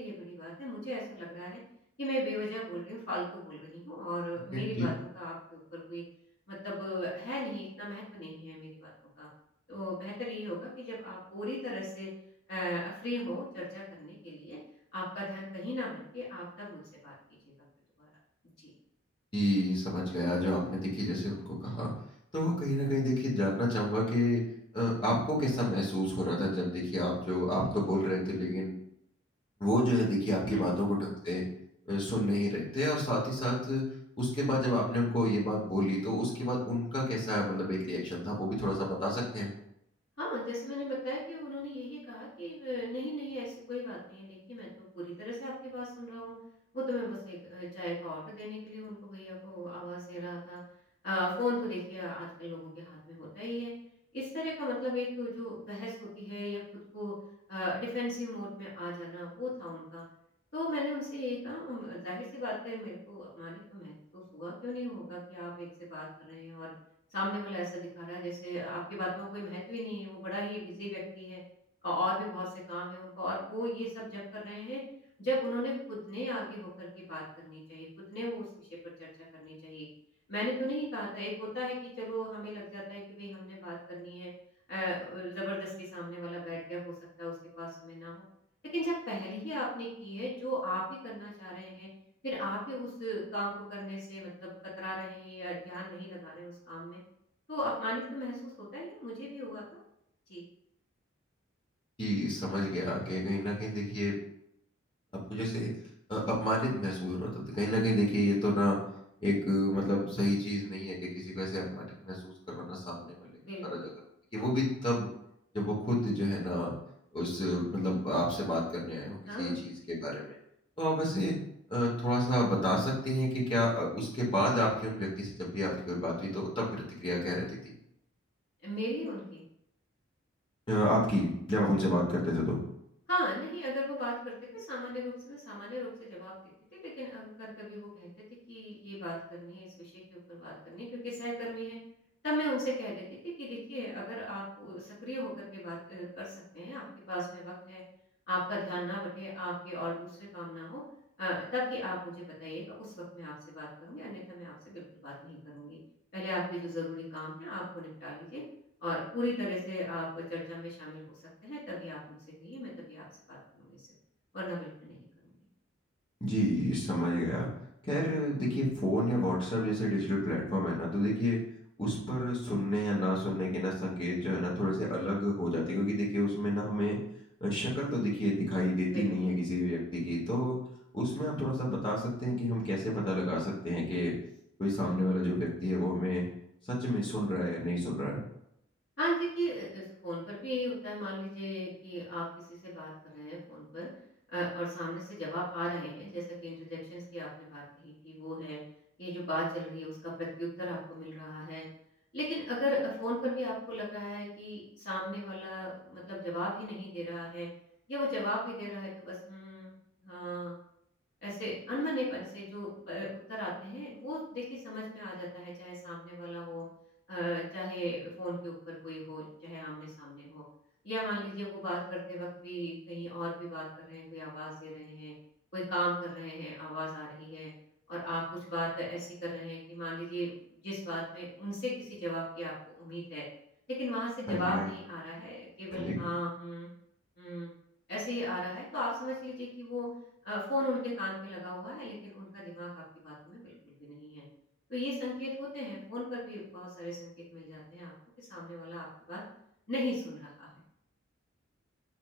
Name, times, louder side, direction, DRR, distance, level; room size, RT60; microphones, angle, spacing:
voice 1, 0.0-1.6 2.0-6.0 6.5-8.9 9.2-9.3 9.7-12.1 12.5-14.6 14.9-17.1 18.0-18.1 18.6-18.7 30.5-30.6 40.2-46.3 46.7-50.6 51.0-53.7 54.1-56.6 56.9-57.1 57.5-60.0 60.5-66.7 67.1-71.4 71.8-74.8 75.2-78.4 79.0-79.9 80.3-84.3 84.7-88.2 88.6-91.9 92.2-94.5 94.8-97.0 97.5-99.8 100.3-100.4 113.4-113.9 119.3-119.6 128.6-129.4 133.1-136.4 136.7-138.1 138.5-141.8 142.2-147.8 148.3-150.8 151.2-155.8 156.1-158.4 158.8-161.1 161.4-162.1 162.4-163.8 164.3-165.0 165.2-165.3 178.9-179.3 189.0-192.2 192.6-193.9 194.3-198.6 199.0-201.6 202.1-207.5 207.9-209.8 210.0-210.5 211.2-216.6 217.1-220.4 220.8-225.1 225.5-227.5 227.9-233.2 233.7-236.7 237.2-237.5 237.9-239.9 240.2-243.5 243.8-244.2 244.7-249.2 249.7-250.6, equal, 50° left, -8 dB, 1.3 m, -37 dB
voice 2, 4.5-4.9 19.3-21.9 22.3-24.4 24.7-28.8 29.6-31.4 31.9-33.8 34.2-39.5 102.0-104.2 105.3-105.7 106.1-108.8 109.2-113.4 113.7-113.9 114.3-115.1 115.5-116.7 117.1-120.3 120.8-121.4 121.7-127.7 130.7-132.6 166.2-167.5 167.8-171.4 171.8-177.0 177.4-180.6 180.9-184.1 184.6-186.3 186.6-188.2 234.3-234.7 235.7-236.0, equal, 25° left, -4 dB, 1.2 m, -30 dB
6.9 x 2.4 x 3.1 m, 0.75 s
head